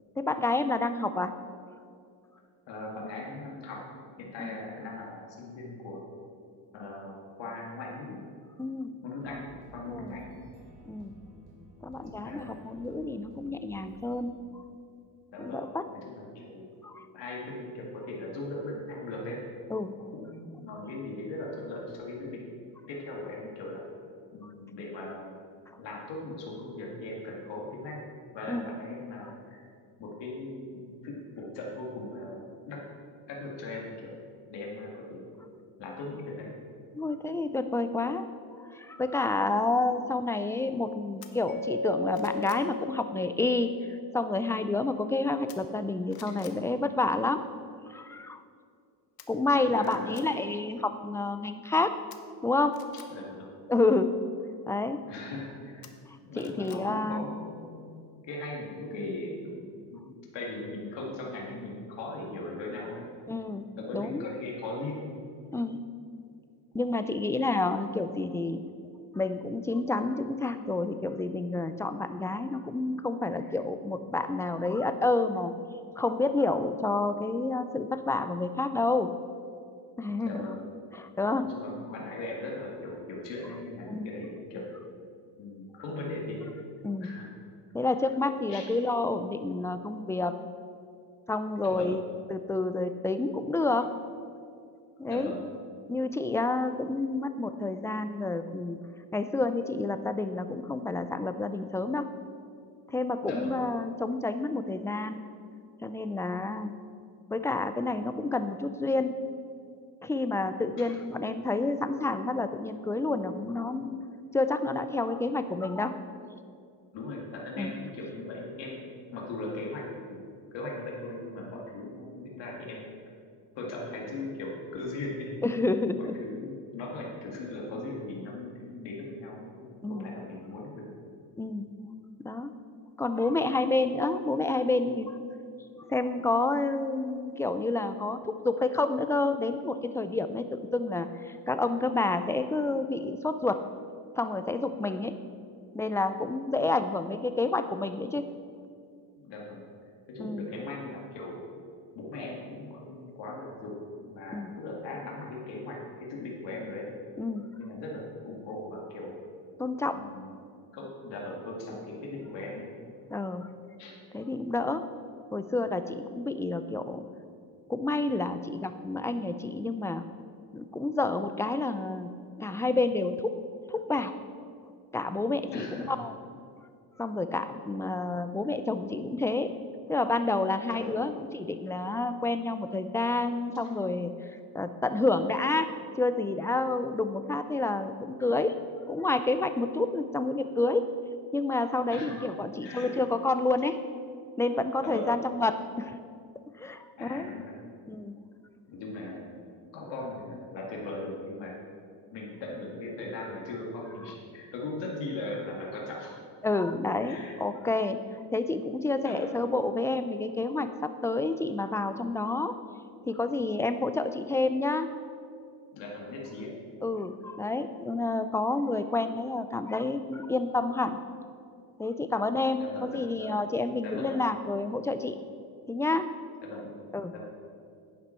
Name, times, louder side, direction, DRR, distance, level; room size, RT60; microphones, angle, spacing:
voice 1, 0.2-1.3 4.4-4.5 8.6-8.9 9.9-10.2 10.9-11.1 11.8-14.3 15.4-15.8 16.8-17.1 19.7-20.0 28.5-28.6 36.9-38.3 38.6-43.7 44.1-47.4 47.9-48.4 49.3-51.9 52.4-52.7 53.7-54.1 54.7-55.0 56.4-57.2 63.3-63.7 63.9-64.3 65.5-65.8 66.7-68.6 69.2-75.5 76.0-79.1 80.0-80.4 80.9-81.4 83.9-84.1 86.8-87.1 87.7-90.3 91.3-92.0 92.3-93.9 95.0-95.3 95.9-98.8 99.1-102.1 102.9-105.2 105.8-106.7 107.3-109.2 110.0-114.0 114.3-116.0 117.6-117.7 125.4-126.1 129.8-130.1 131.4-131.7 132.2-132.5 133.0-135.2 135.9-138.2 138.4-143.6 144.2-145.1 145.7-148.2 150.2-150.5 154.3-154.6 157.2-157.4 159.6-160.0 163.1-163.5 164.1-164.8 165.3-167.0 167.7-170.0 170.5-172.1 172.4-173.3 173.7-174.1 174.9-175.7 176.0-176.2 177.0-179.5 179.9-184.1 184.5-185.7 186.0-188.5 188.9-190.8 191.3-193.8 194.4-195.9 196.6-197.3 197.9-198.1 206.4-208.0 208.3-212.5 213.1-214.9 216.8-221.0 221.8-225.2 225.7-226.1 226.9-227.1, left 3 dB, 5° left, 9 dB, 0.4 m, -29 dB
voice 2, 2.7-3.8 4.2-6.0 6.7-8.2 9.0-9.4 9.7-10.2 12.0-12.6 15.3-15.6 15.9-16.7 17.1-19.4 20.1-22.5 22.9-23.8 24.3-25.4 25.8-28.0 28.3-29.6 30.0-32.8 33.3-34.2 34.5-35.3 35.8-36.5 49.6-50.3 53.1-53.5 55.0-55.9 56.2-58.0 58.2-59.6 59.9-63.1 63.8-65.2 80.2-80.7 81.4-84.7 85.4-86.5 87.0-87.3 88.5-88.6 91.5-92.0 95.1-95.4 103.2-103.6 116.9-119.8 120.1-120.2 120.5-122.9 123.6-125.3 126.0-130.8 149.2-149.7 150.1-151.4 152.0-153.7 154.0-156.9 157.6-159.2 159.9-160.3 160.7-162.7 163.8-163.9 175.5-175.9 180.7-180.9 191.9-192.3 192.6-192.9 194.8-195.0 197.0-197.6 198.7-199.4 199.7-201.5 202.1-206.2 207.0-207.3 209.0-209.3 215.7-216.5 222.5-223.4 223.8-224.2 226.4-226.7 227.1-227.2, left 2 dB, 75° left, -2 dB, 2.0 m, -39 dB
sound 1, 9.2-14.2, right 1 dB, 65° right, 3.0 m, -53 dB
sound 2, 41.2-41.3 41.8-42.7 45.5-45.8 46.1-46.6 49.2-49.3 49.8-50.3 52.1-53.1 55.8-56.8 57.2-57.3, left 10 dB, 55° left, 1.0 m, -51 dB
Mallet percussion, 41.5-44.5, left 3 dB, 25° left, 1.3 m, -35 dB
11.5 x 9.0 x 4.4 m, 2.3 s
cardioid pair, 120°, 43 cm